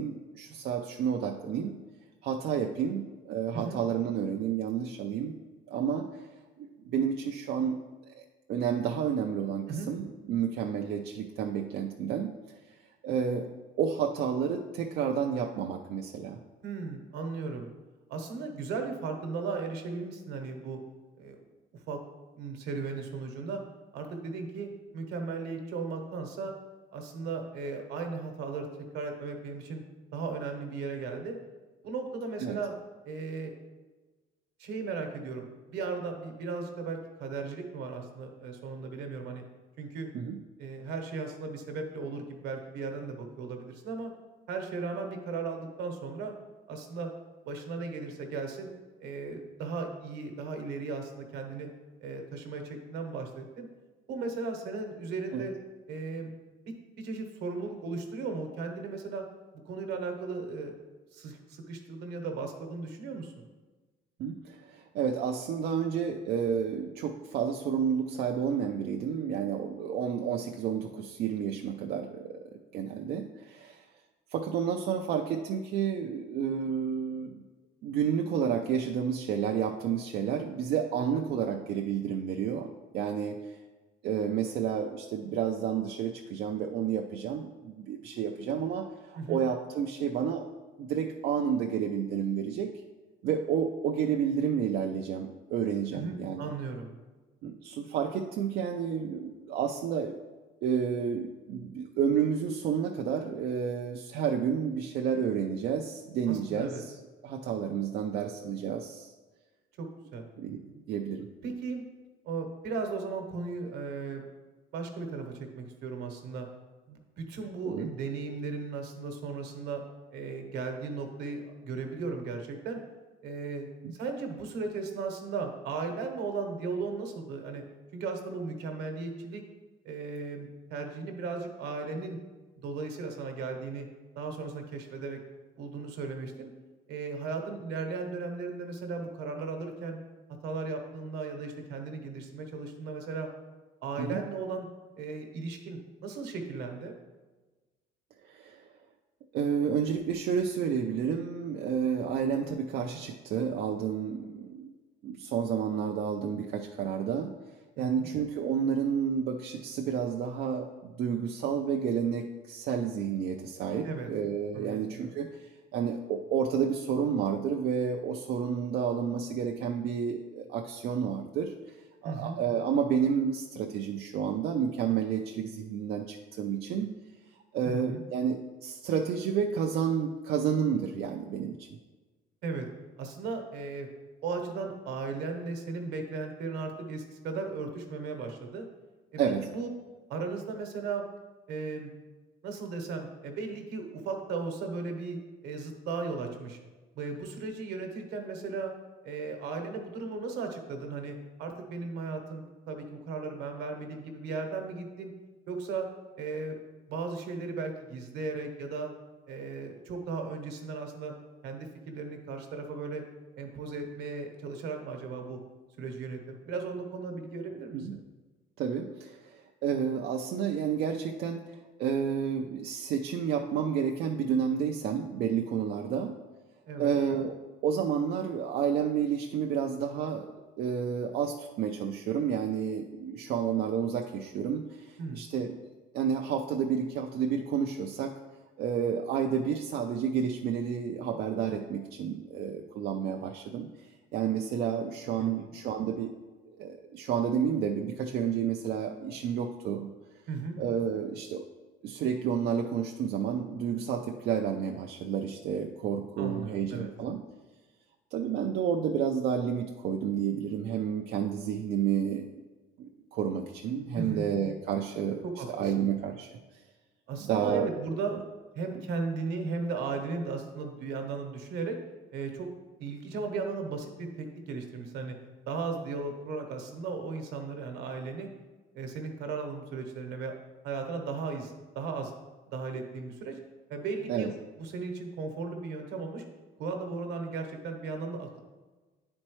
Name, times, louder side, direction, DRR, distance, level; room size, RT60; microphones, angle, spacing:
voice 1, 0.0-1.8 2.2-5.3 5.7-6.3 6.6-7.8 8.2-12.8 13.0-13.5 13.8-16.4 32.4-32.6 40.1-40.3 55.3-55.5 64.2-73.8 74.3-77.4 77.8-82.7 82.9-83.6 84.0-90.4 90.8-92.8 93.2-96.5 97.4-100.2 100.6-107.0 107.2-109.1 110.4-111.3 117.7-117.9 123.8-123.9 144.0-144.2 148.2-148.7 149.3-154.7 155.0-157.3 157.8-176.9 177.5-181.7 189.2-189.5 217.7-218.0 218.6-226.2 226.8-227.4 227.6-230.3 230.6-235.6 235.9-238.2 238.6-246.1 246.4-249.9 250.6-251.4 251.8-257.2 258.1-262.4 262.8-266.3 267.2-267.7 284.1-284.3, right 8 dB, 70° right, 2 dB, 0.5 m, -30 dB
voice 2, 16.6-17.7 18.1-20.8 21.2-21.4 21.9-22.0 22.3-23.6 23.9-26.5 26.9-28.7 28.9-29.8 30.1-31.4 31.8-32.7 33.0-33.5 34.6-39.4 39.8-40.1 40.6-44.1 44.5-46.3 46.7-47.1 47.4-48.7 49.0-51.7 52.0-53.7 54.1-55.5 55.9-56.3 57.0-59.2 59.6-60.7 61.1-63.3 81.1-81.2 89.2-89.4 95.9-96.9 106.3-106.8 109.8-110.3 111.4-111.8 112.2-114.2 114.7-116.5 116.9-119.8 120.1-122.8 123.2-123.7 123.9-127.6 127.9-129.4 129.8-132.2 132.6-133.9 134.1-135.2 135.6-136.5 136.9-140.0 140.4-143.3 143.8-144.7 145.0-146.9 157.8-158.1 163.8-164.1 164.5-165.1 172.0-172.4 177.6-178.0 182.4-182.7 183.0-183.9 184.2-188.7 189.1-189.7 190.1-191.0 191.5-191.9 192.4-195.2 195.4-196.6 196.9-198.7 199.0-205.1 205.5-205.9 206.2-206.6 206.9-208.9 209.3-211.1 211.4-213.0 213.4-215.4 215.8-217.9 226.7-227.0 235.0-235.2 245.2-245.5 250.3-250.6 256.2-256.9 263.9-264.2 265.2-265.9 267.1-268.2 268.5-271.8 272.1-272.5 272.8-275.1 275.5-278.3 278.7-280.3 280.6-282.1 282.5-283.4 283.7-284.3 284.6-286.2 286.6-288.4, right 4 dB, 85° right, 4 dB, 1.1 m, -36 dB
9.7 x 4.3 x 3.1 m, 1.2 s
cardioid pair, 110°, 17 cm